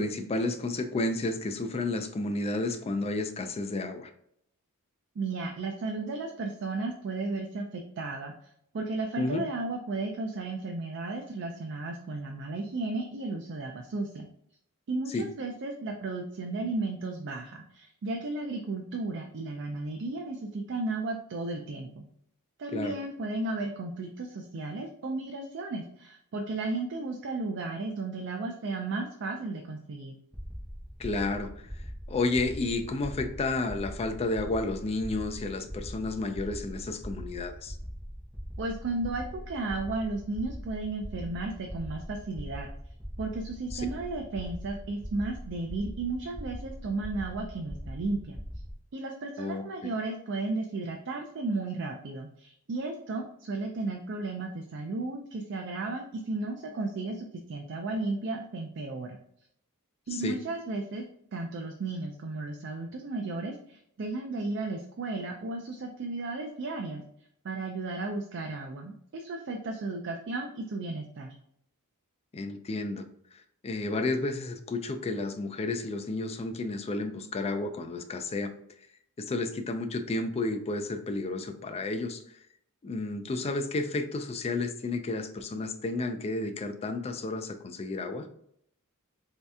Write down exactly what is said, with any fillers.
Principales consecuencias que sufren las comunidades cuando hay escasez de agua. Mira, la salud de las personas puede verse afectada porque la falta de Ujú. agua puede causar enfermedades relacionadas con la mala higiene y el uso de agua sucia. Y muchas Sí, veces la producción de alimentos baja, ya que la agricultura y la ganadería necesitan agua todo el tiempo. claro. También pueden haber conflictos sociales o migraciones, porque la gente busca lugares donde el agua sea más fácil de conseguir. Claro. Oye, ¿y cómo afecta la falta de agua a los niños y a las personas mayores en esas comunidades? Pues cuando hay poca agua, los niños pueden enfermarse con más facilidad, porque su Sí, sistema de defensas es más débil y muchas veces toman agua que no está limpia. Y las personas ok, mayores pueden deshidratarse muy rápido, y esto suele tener problemas de salud que se agravan y si no se consigue suficiente agua limpia, se empeora. Y sí, muchas veces, tanto los niños como los adultos mayores dejan de ir a la escuela o a sus actividades diarias para ayudar a buscar agua. Eso afecta su educación y su bienestar. entiendo. Eh, varias veces escucho que las mujeres y los niños son quienes suelen buscar agua cuando escasea. Esto les quita mucho tiempo y puede ser peligroso para ellos. Mm, ¿Tú sabes qué efectos sociales tiene que las personas tengan que dedicar tantas horas a conseguir agua?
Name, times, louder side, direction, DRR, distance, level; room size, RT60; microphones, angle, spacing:
voice 1, 0.0-4.1 9.2-9.4 15.1-15.2 22.7-22.9 31.0-37.8 43.7-43.9 49.4-49.9 60.1-60.4 72.3-73.0 73.3-78.5 79.2-82.2 82.8-88.3, left 2 dB, 25° left, 7 dB, 0.3 m, -31 dB
voice 2, 5.2-14.3 14.9-22.0 22.6-30.2 38.6-42.7 43.2-48.4 48.9-59.2 60.1-61.0 61.3-67.0 67.4-71.3, right 3 dB, 55° right, 3 dB, 0.4 m, -34 dB
sound 1, 30.3-48.7, equal, 5° right, 0.8 m, -41 dB
3.1 x 2.8 x 3.5 m, 0.69 s
head